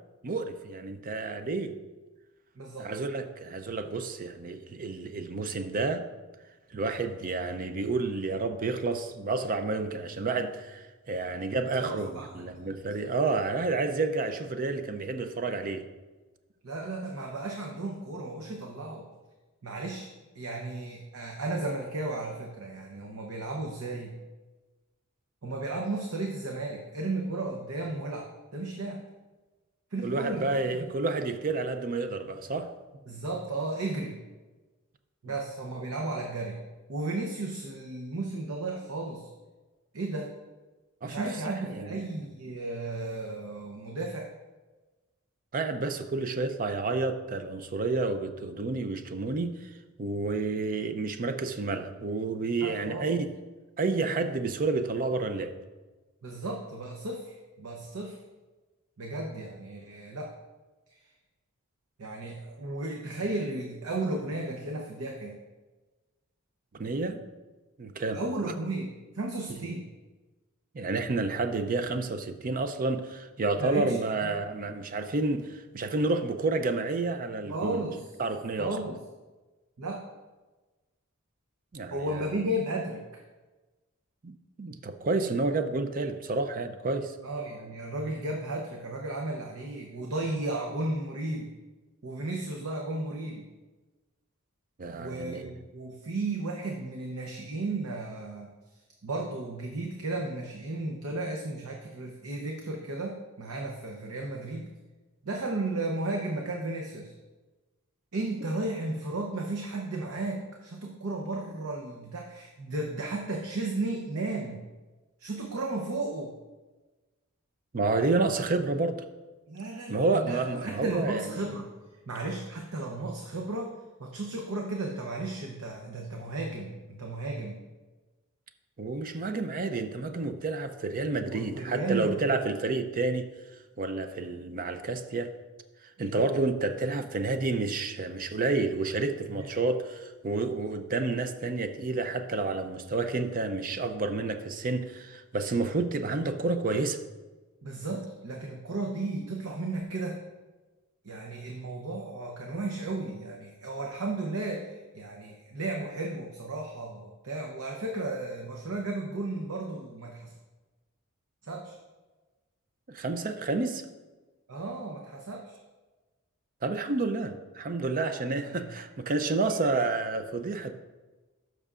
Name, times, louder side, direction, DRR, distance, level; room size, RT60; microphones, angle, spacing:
voice 1, 0.2-1.7 2.8-6.0 6.7-15.8 30.0-32.7 41.0-41.3 41.7-42.0 45.5-49.7 50.0-53.3 53.8-55.5 66.7-67.2 67.8-68.2 70.7-77.8 78.2-78.7 81.7-82.3 84.2-87.1 94.8-95.5 117.7-119.0 119.9-121.5 128.8-133.3 133.8-135.3 136.0-147.0 162.9-163.8 166.6-170.7, right 3 dB, 40° right, 9 dB, 0.5 m, -30 dB
voice 2, 2.6-2.9 11.7-12.4 16.6-19.1 19.6-20.1 20.3-24.1 25.4-29.0 29.9-30.6 33.1-34.2 35.2-36.6 36.9-39.3 39.9-40.3 41.0-44.3 52.6-53.1 56.2-58.2 59.0-60.3 62.0-65.4 68.1-69.9 73.6-74.4 77.5-78.0 78.6-79.0 79.8-80.0 81.9-83.2 87.2-91.5 92.0-93.5 95.0-98.5 99.0-104.7 105.2-107.1 108.1-114.6 115.2-116.3 119.5-121.7 122.1-123.7 124.0-127.6 131.2-132.4 136.0-136.3 139.3-139.5 147.6-150.2 151.0-160.3 161.4-161.8 164.5-165.6 168.4-168.6 169.4-169.6, right 2 dB, 90° right, 1 dB, 0.8 m, -34 dB
12.0 x 6.1 x 2.5 m, 1.2 s
head